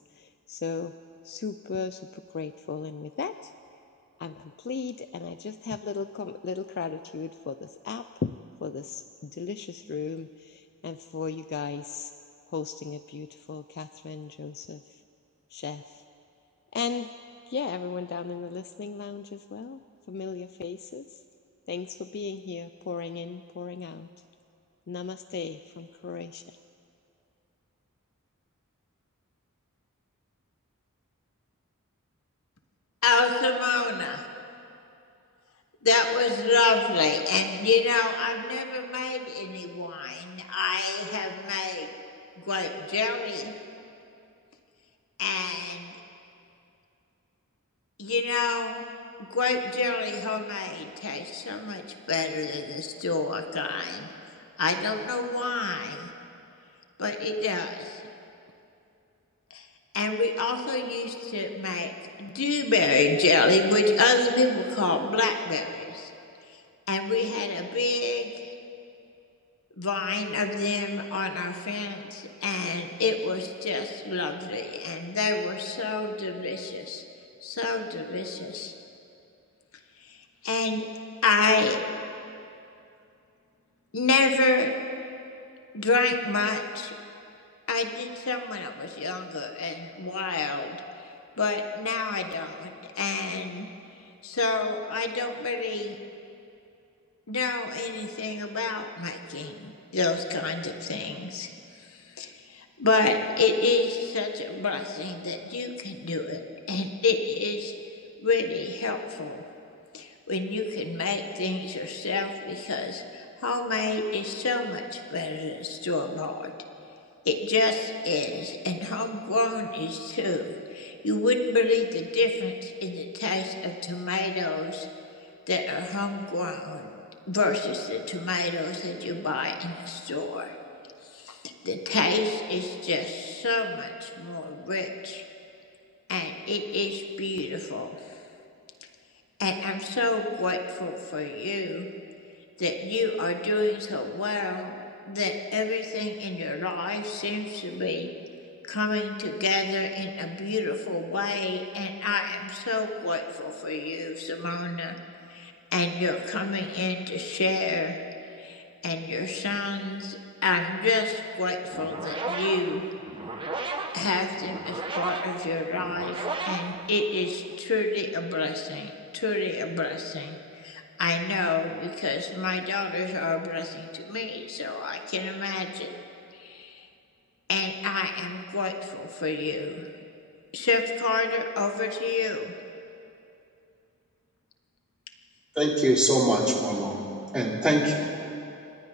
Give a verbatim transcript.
So super, super grateful. And with that, I'm complete, and I just have little com- little gratitude for this app, for this delicious room, and for you guys hosting it beautiful, Catherine, Joseph, Chef, and yeah, everyone down in the listening lounge as well. Familiar faces. Thanks for being here, pouring in, pouring out. Namaste from Croatia. Oh, Simona, that was lovely. And you know, I've never made any wine. I have made grape jelly. And you know, grape jelly homemade tastes so much better than the store kind. I don't know why, but it does. And we also used to make dewberry jelly, which other people call blackberries. And we had a big vine of them on our fence, and it was just lovely. And they were so delicious, so delicious. And I never drank much. I did some when I was younger and wild, but now I don't. And so I don't really know anything about making those kinds of things. But it is such a blessing that you can do it, and it is really helpful when you can make things yourself, because homemade is so much better than store-bought. It just is, and homegrown is too. You wouldn't believe the difference in the taste of tomatoes that are homegrown versus the tomatoes that you buy in the store. The taste is just so much more rich, and it is beautiful. And I'm so grateful for you that you are doing so well, that everything in your life seems to be coming together in a beautiful way. And I am so grateful for you, Simona, and you're coming in to share, and your sons. I'm just grateful that you have them as part of your life, and it is truly a blessing, truly a blessing. I know, because my daughters are a blessing to me, so I can imagine. And I am grateful for you. Chef Carter, over to you. Thank you so much, Mama, and thank you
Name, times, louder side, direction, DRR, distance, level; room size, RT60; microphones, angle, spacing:
voice 1, 0.5-0.9 1.2-2.0 2.3-3.5 4.2-8.3 8.6-12.1 12.5-14.8 15.5-15.8 16.7-17.1 17.5-19.8 20.1-21.0 21.7-24.1 24.9-26.4, left 5 dB, 50° left, 11 dB, 0.4 m, -35 dB
voice 2, 33.0-34.2 35.8-41.9 42.4-43.5 45.2-45.9 48.0-48.8 49.3-54.1 54.6-56.1 57.0-58.0 59.5-59.7 59.9-61.9 62.2-66.1 66.9-68.5 69.8-77.0 77.4-78.7 80.1-80.2 80.4-80.9 81.2-81.8 83.9-84.7 85.7-87.0 87.7-90.8 91.4-93.7 94.2-96.0 97.3-101.5 102.2-106.4 106.7-107.7 108.2-109.4 109.9-116.5 117.2-124.9 125.5-126.9 127.3-130.5 131.1-135.2 136.1-138.0 139.4-141.9 142.6-148.1 148.7-154.9 155.3-158.0 158.4-162.8 163.3-163.4 163.9-176.0 176.4-176.9 177.5-179.9 180.5-182.5, left 3 dB, 75° left, 5 dB, 1.4 m, -28 dB
sound 1, 161.7-167.5, right 3 dB, 25° right, 1.0 m, -35 dB
voice 3, 185.5-187.0 187.3-187.9, equal, 5° right, -4 dB, 3.4 m, -23 dB
28.5 x 25.0 x 4.0 m, 2.6 s
head